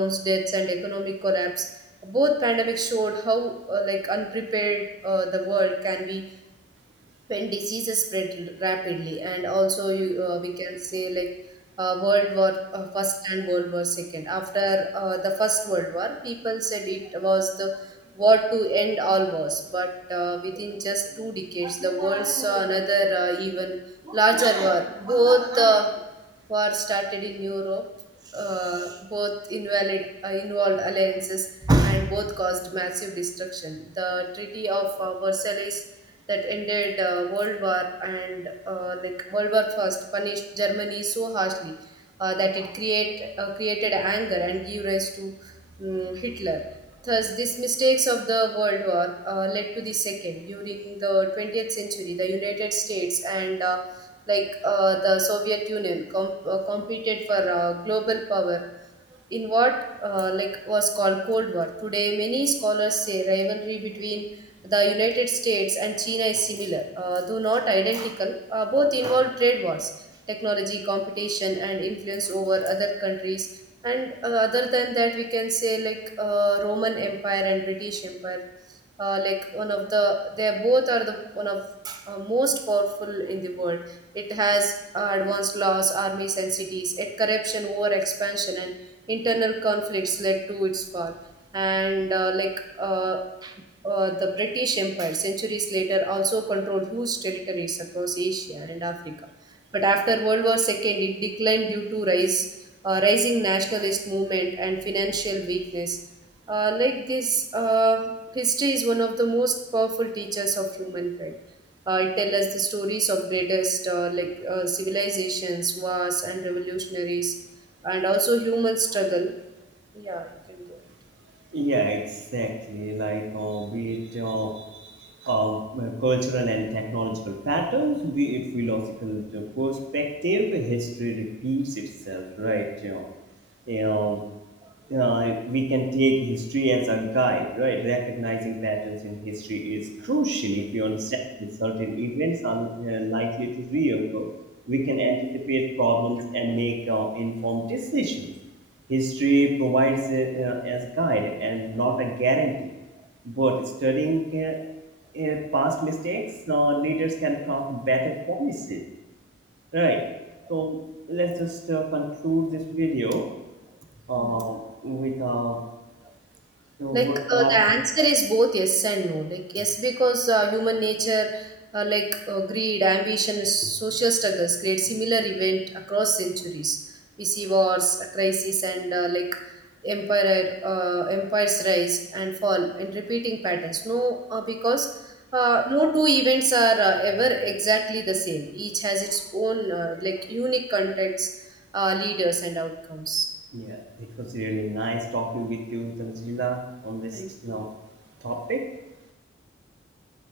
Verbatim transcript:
deaths and economic collapse. Both pandemics showed how uh, like unprepared uh, the world can be when diseases spread rapidly. And also you, uh, we can say like uh, world war uh, first and world war second. After uh, the first world war, people said it was the war to end all wars, but uh, within just two decades the world saw another uh, even larger war. Both uh, wars started in Europe. Uh, both invalid, uh, involved alliances and both caused massive destruction. The Treaty of uh, Versailles that ended uh, World War and uh, like World War First punished Germany so harshly uh, that it create, uh, created anger and gave rise to mm, Hitler. Thus, these mistakes of the World War uh, led to the second. During the twentieth century, the United States and uh, like uh, the Soviet Union com- uh, competed for uh, global power in what uh, like was called Cold War. Today, many scholars say rivalry between the United States and China is similar, uh, though not identical. Uh, both involve trade wars, technology competition, and influence over other countries. And uh, other than that, we can say like uh, Roman Empire and British Empire. Uh, like one of the, they are both are the one of uh, most powerful in the world. It has uh, advanced laws, armies, and cities. Yet corruption, over expansion, and internal conflicts led to its fall. And uh, like uh, uh, the British Empire, centuries later, also controlled huge territories across Asia and Africa. But after World War Second, it declined due to rise, uh, rising nationalist movement and financial weakness. Uh, like this, uh, history is one of the most powerful teachers of humankind. Uh, it tells us the stories of greatest uh, like uh, civilizations, wars, and revolutionaries, and also human struggle. Yeah, you can go ahead. Yeah, exactly. Like uh, be it uh, uh, cultural and technological patterns, be it philosophical perspective, history repeats itself, right? You know, you know, uh, we can take history as a guide, right? Recognizing patterns in history is crucial. If we understand that certain events are uh, likely to reoccur, we can anticipate problems and make uh, informed decisions. History provides it uh, as guide and not a guarantee. But studying uh, uh, past mistakes, uh, leaders can craft better policies. Right. So let's just uh, conclude this video uh, with uh, so Like what uh, the are answer is both yes and no. Like yes, because uh, human nature, uh, like uh, greed, ambition, social struggles, create similar event across centuries. We see wars, crisis, and uh, like empire, uh, empires rise and fall in repeating patterns. No, uh, because uh, no two events are uh, ever exactly the same. Each has its own uh, like unique context, uh, leaders, and outcomes. yeah, it was really nice talking with you, Tanzila, on Thank this you you. know, topic.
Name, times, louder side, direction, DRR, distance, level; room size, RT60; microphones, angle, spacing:
voice 1, 0.0-1.7 2.0-6.3 7.3-11.3 11.8-17.9 18.2-23.8 24.0-26.0 26.5-27.9 28.3-35.8 36.3-41.7 42.2-45.5 45.8-46.7 47.0-53.9 54.3-58.7 59.3-64.3 64.6-69.9 70.3-73.5 73.8-78.4 79.0-83.8 84.1-88.7 89.1-91.2 91.5-93.5 93.8-99.1 99.7-102.5 102.8-106.0 106.5-111.3 111.9-117.3 117.8-119.3 119.9-120.8 133.9-134.1 160.4-160.5 164.2-164.4 166.9-176.8 177.2-179.4 179.8-184.9 185.3-191.3 191.7-193.3 197.1-197.6, right 2 dB, 25° right, 6 dB, 0.5 m, -25 dB
voice 2, 121.5-133.0 133.7-134.2 134.9-144.3 144.7-145.2 145.5-148.3 148.9-152.7 153.2-154.6 155.1-158.8 159.7-160.0 160.5-160.8 161.1-163.2 164.1-165.6 166.8-167.5 193.5-197.7 198.2-198.6, right 2 dB, 70° right, 3 dB, 0.7 m, -26 dB
8.3 x 4.3 x 3.3 m, 1.1 s
head